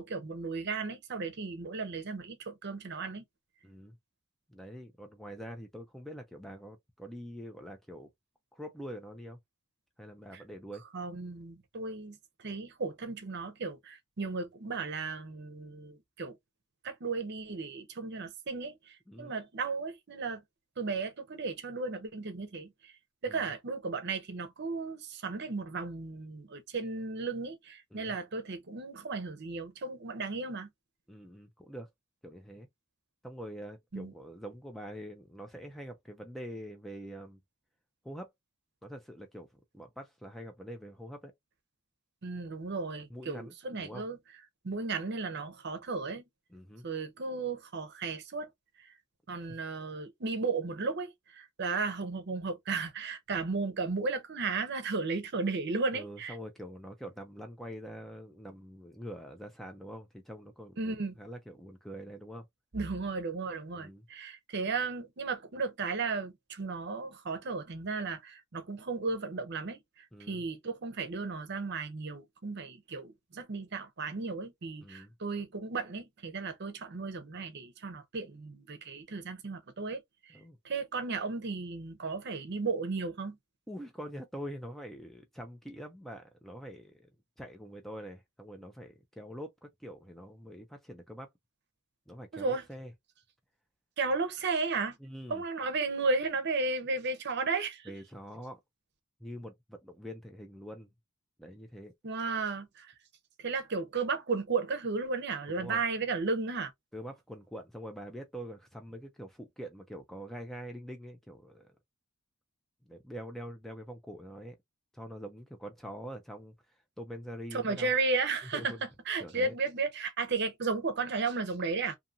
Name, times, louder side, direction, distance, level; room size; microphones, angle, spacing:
voice 1, 0.0-3.2 10.3-10.4 10.9-16.4 16.8-20.4 20.8-22.9 23.2-30.7 33.9-34.1 42.2-44.2 44.6-46.2 46.8-48.5 48.8-48.9 49.3-56.4 60.8-61.1 62.7-80.4 80.6-83.4 92.3-92.6 94.0-95.0 95.3-97.9 102.0-102.9 103.4-106.7 117.5-122.0, right 4 dB, 50° right, 0.6 m, -34 dB
voice 2, 3.6-4.0 4.5-8.1 8.5-9.4 10.0-10.8 19.1-19.3 23.3-23.5 27.9-28.2 31.1-31.9 32.2-32.7 33.2-37.4 38.0-38.3 38.8-39.5 39.7-41.3 43.1-43.5 43.8-44.1 46.5-46.9 55.9-62.5 63.7-64.1 70.1-70.4 74.8-75.1 80.3-80.6 83.7-87.1 87.4-91.3 92.1-92.9 95.0-95.4 97.9-98.6 99.2-100.9 101.4-101.9 105.5-105.8 106.9-111.7 112.9-114.6 114.9-117.9 118.5-118.8 119.2-119.5, equal, ahead, 0.3 m, -45 dB
2.7 x 2.5 x 2.5 m
head